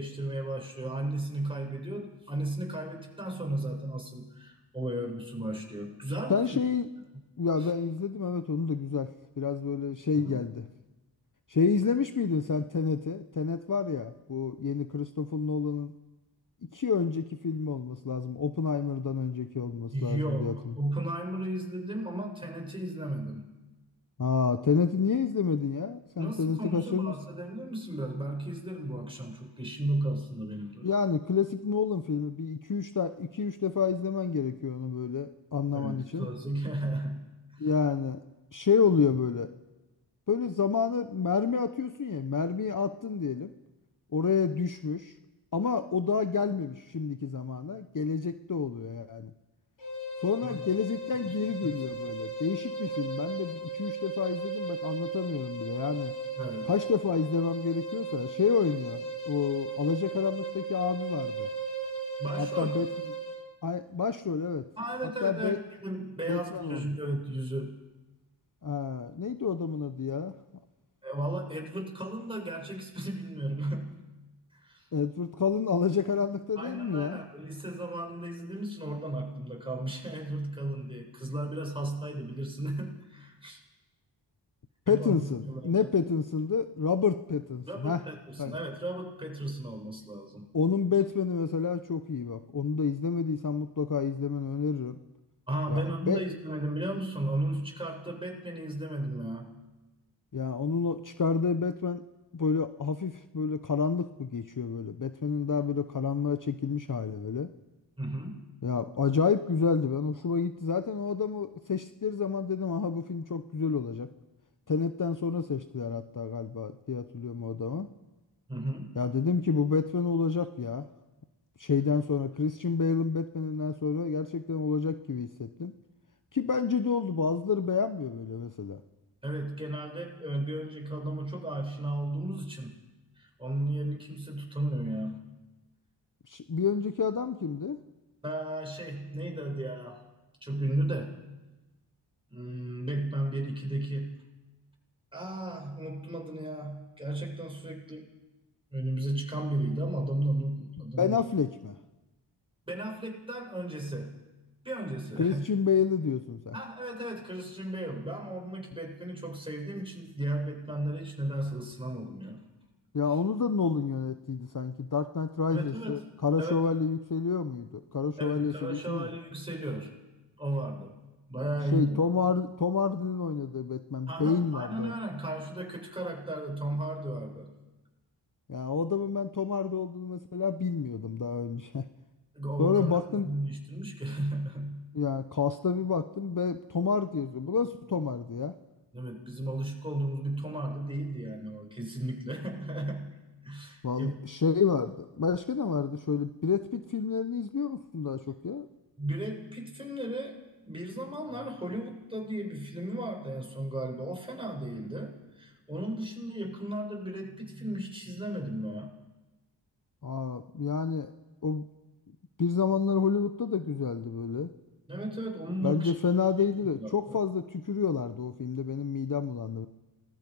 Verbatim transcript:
değiştirmeye başlıyor. Annesini kaybediyor. Annesini kaybettikten sonra zaten asıl olay örgüsü başlıyor. Güzel. Ben şey ya ben izledim, evet, onu da güzel. Biraz böyle şey geldi. Şeyi izlemiş miydin sen, Tenet'i? Tenet var ya, bu yeni Christopher Nolan'ın iki önceki filmi olması lazım. Oppenheimer'dan önceki olması lazım. Yok, Oppenheimer'ı izledim ama Tenet'i izlemedim. Ha, Tenet'i niye izlemedin ya? Sen nasıl, konusu bahsedebilir misin biraz? Belki izlerim bu akşam. Çok da işim yok aslında benim. Yani klasik Nolan filmi. Bir iki üç defa izlemen gerekiyor onu böyle anlaman evet, için. Yani şey oluyor böyle. Böyle zamanı mermi atıyorsun ya. Mermiyi attın diyelim. Oraya düşmüş. Ama o daha gelmemiş şimdiki zamana. Gelecekte oluyor yani. Sonra gelecekten geri geliyor böyle. Değişik bir film. Ben de iki üç defa izledim. Bak anlatamıyorum bile. Yani evet. Kaç defa izlemem gerekiyorsa. Şey oynuyor. O Alacakaranlık'taki abi vardı. Başrol. Hatta be... Başrol evet. Ha, evet hatta evet. Be... evet. Beyaz yüzü. Evet, yüzü. Ha, neydi o adamın adı ya? E, Valla Edward Cullen da gerçek ismini bilmiyorum. Edward Cullen Alacakaranlık'ta değil mi ya? Aynen. Lise zamanında izlediğimiz için oradan aklımda kalmış Edward Cullen diye. Kızlar biraz hastaydı bilirsin. Pattinson. Ne Pattinson'dı? Robert Pattinson. Robert Pattinson. Heh. Evet, Robert Pattinson olması lazım. Onun Batman'i mesela çok iyi bak. Onu da izlemediysen mutlaka izlemeni öneririm. Aa, ben onu da izlemedim biliyor musun? Onun çıkarttığı Batman'i izlemedim ya. Ya onun çıkardığı Batman böyle hafif böyle karanlık mı geçiyor böyle. Batman'in daha böyle karanlığa çekilmiş hali böyle. Hı hı. Ya acayip güzeldi, ben hoşuma gitti. Zaten o adamı seçtikleri zaman dedim aha bu film çok güzel olacak. Tenet'ten sonra seçtiler hatta galiba diye hatırlıyorum o adamı. Hı hı. Ya dedim ki bu Batman olacak ya. Şeyden sonra Christian Bale'ın Batman'inden sonra gerçekten olacak gibi hissettim. Ki bence de oldu. Bazıları beğenmiyor böyle mesela. Evet, genelde bir önceki adama çok aşina olduğumuz için onun yerini kimse tutamıyor ya. Bir önceki adam kimdi? Ee, şey neydi adı ya? Çok ünlü de. Hmm, Batman bir ikideki. Aa, unuttum adını ya. Gerçekten sürekli önümüze çıkan biriydi ama adamın adını. Ben Affleck mi? Ben Affleck'ten öncesi. Bir öncesi. Christian Bale'ı diyorsun sen. Ha, evet evet Christian Bale. Ben ondaki Batman'i çok sevdiğim için diğer Batman'lere hiç nedense ısınamadım ya. Ya onu da Nolan yönettiydi sanki. Dark Knight Rises'ı. Evet, evet. Kara evet. Şövalye yükseliyor muydu? Kara Şövalye evet, Kara Şövalye yükseliyor. O vardı. Bayağı şey, iyi. Tom, Har Tom Hardy'nin oynadığı Batman. Aha, Bane vardı. Aynen aynen. Karşıda kötü karakterde Tom Hardy vardı. Ya o adamın ben Tom Hardy olduğunu mesela bilmiyordum daha önce. Sonra baktım. Ki. Ya cast'a bir baktım ve Tom Hardy yazıyor. Bu nasıl Tom Hardy ya? Evet, bizim alışık olduğumuz bir Tom Hardy değildi yani o kesinlikle. Vallahi şey vardı. Başka ne vardı? Şöyle Brad Pitt filmlerini izliyor musun daha çok ya? Brad Pitt filmleri bir zamanlar Hollywood'da diye bir filmi vardı en son galiba. O fena değildi. Onun dışında yakınlarda Brad Pitt filmi hiç izlemedim ya. Aa, yani o bir zamanlar Hollywood'da da güzeldi böyle. Evet evet. Onun bence fena değildi de çok fazla tükürüyorlardı o filmde. Benim midem bulandı.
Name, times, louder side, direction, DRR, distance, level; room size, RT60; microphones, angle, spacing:
voice 1, 0.0-6.6 7.6-7.7 10.1-10.4 19.9-23.4 26.1-30.9 35.7-37.7 50.4-50.6 51.3-51.4 51.6-51.8 56.4-56.7 62.2-62.7 64.8-67.8 71.0-73.9 74.5-74.8 76.6-83.6 84.9-85.9 87.7-90.5 95.5-99.5 108.0-108.4 118.5-119.0 129.2-132.8 133.2-135.2 138.2-140.0 140.4-141.2 142.3-144.2 145.1-148.1 148.7-151.2 152.7-154.2 154.6-155.4 156.5-162.4 165.5-166.0 166.4-166.6 168.2-169.9 170.4-171.0 171.3-172.0 174.1-177.5 182.3-184.8 188.9-193.1 193.4-194.1 199.0-208.9 214.9-215.9 216.4-216.5 216.8-217.2, right 1 dB, 10° right, 1 dB, 7.8 m, -35 dB
voice 2, 6.3-6.9 7.4-9.1 9.4-10.6 11.5-15.9 16.7-20.8 24.2-27.2 30.8-36.3 37.6-38.2 38.5-39.5 40.3-43.5 44.1-45.1 45.5-49.3 50.2-56.1 56.6-61.5 62.4-62.9 63.6-64.7 65.0-65.6 66.3-66.9 68.6-70.4 74.9-77.2 84.9-88.0 88.4-88.6 90.5-95.0 95.7-96.2 100.3-102.0 102.3-107.5 108.6-114.1 114.7-117.9 119.0-120.8 121.6-125.7 126.3-128.8 136.3-137.8 151.0-151.8 155.2-156.5 162.9-169.1 171.7-174.9 178.5-181.9 182.6-183.3 184.9-188.6 193.8-198.7 210.0-211.1 211.4-211.6 212.4-214.5 215.6-219.7, left 6 dB, 45° left, 10 dB, 1.0 m, -29 dB
sound 1, 49.8-63.5, right 3 dB, 80° left, 8.0 m, -36 dB
27.5 x 21.0 x 5.6 m, 1.1 s
cardioid pair, 45°, 45 cm